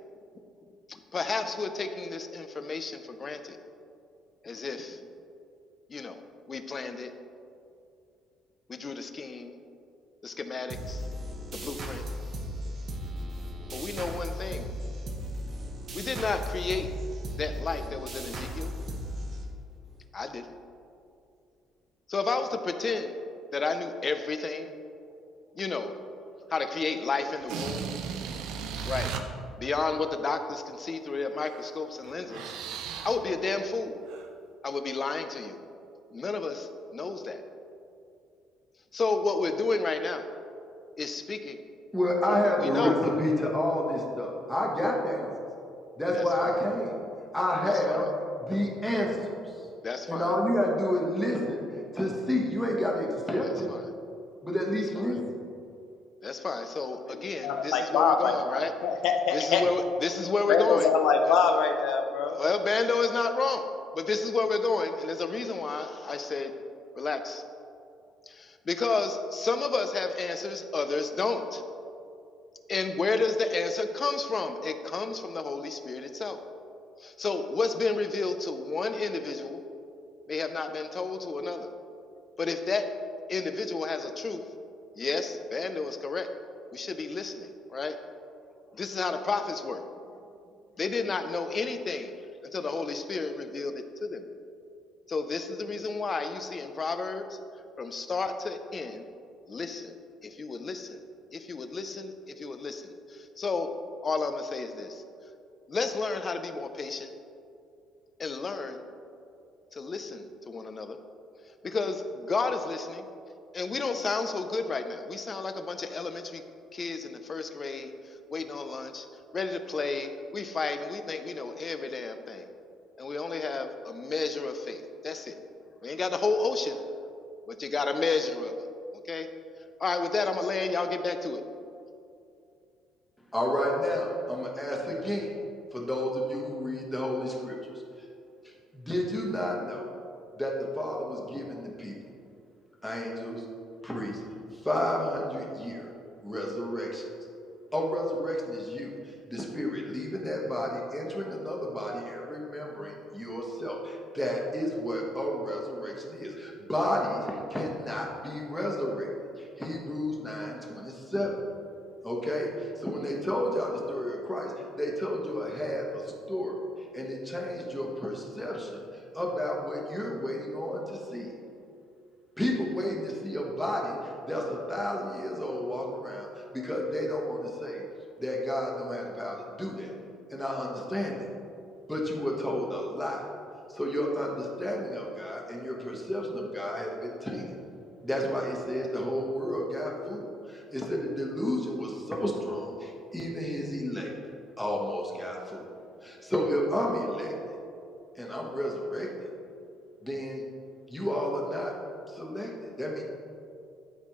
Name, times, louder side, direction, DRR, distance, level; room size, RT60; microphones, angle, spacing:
voice 1, 0.9-3.6 4.4-5.0 5.9-6.2 6.5-7.1 8.7-9.6 10.2-11.1 11.5-12.0 13.7-14.7 15.9-16.9 17.4-18.7 20.1-20.5 22.1-23.1 23.5-24.7 25.6-25.9 26.5-27.9 28.9-29.1 29.6-32.6 33.0-34.0 34.6-35.6 36.1-37.4 38.9-40.3 41.0-41.6 42.3-43.0 46.1-46.6 47.6-48.1 49.8-50.4 53.4-53.8 55.0-55.2 56.2-58.7 59.3-60.9 61.3-61.4 62.3-63.7 63.9-66.5 66.9-67.4 68.3-71.6 72.7-76.4 77.0-79.6 80.3-81.7 82.4-82.8 83.3-84.4 85.0-86.3 86.7-87.9 88.7-90.2 90.8-92.1 92.4-94.3 95.1-97.4 97.8-99.0 99.5-99.9 100.2-101.0 101.3-103.7 104.0-105.0 105.7-107.1 108.2-108.8 109.7-111.0 111.6-113.1 113.5-116.4 116.7-119.1 119.3-122.5 123.0-125.4 125.8-126.8 127.5-128.7 129.0-129.3 129.8-131.4, left 4 dB, 30° left, 8 dB, 0.5 m, -31 dB
sound 1, 10.7-19.9, equal, 45° right, 0.9 m, -36 dB
sound 2, 27.4-29.2 31.5-31.7 32.0-33.3 34.1-34.3, right 6 dB, 80° right, 0.6 m, -36 dB
voice 2, 41.9-45.3 46.0-46.9 47.3-48.0 48.4-49.4 50.1-51.6 51.9-53.7 54.4-55.4 133.3-135.3 135.7-137.6 138.7-139.9 140.4-142.0 142.8-143.4 143.8-144.2 144.6-145.9 146.2-147.0 147.7-148.9 149.3-159.1 159.4-161.3 162.0-164.5 164.8-166.0 166.3-166.5 166.9-168.9 169.1-171.3 172.4-176.3 176.5-177.8 178.2-179.9 180.3-181.3 181.9-183.2 183.7-187.5 188.0-194.1 194.6-195.6 196.0-197.3 198.2-199.1 200.0-200.4 200.9-201.7 202.1-202.5 202.8-203.0, left 1 dB, 5° left, -2 dB, 1.2 m, -31 dB
voice 3, 57.4-59.6 60.5-62.4, left 5 dB, 75° left, 6 dB, 0.6 m, -24 dB
12.5 x 4.3 x 3.1 m, 2.5 s
cardioid pair, 145°, 0 cm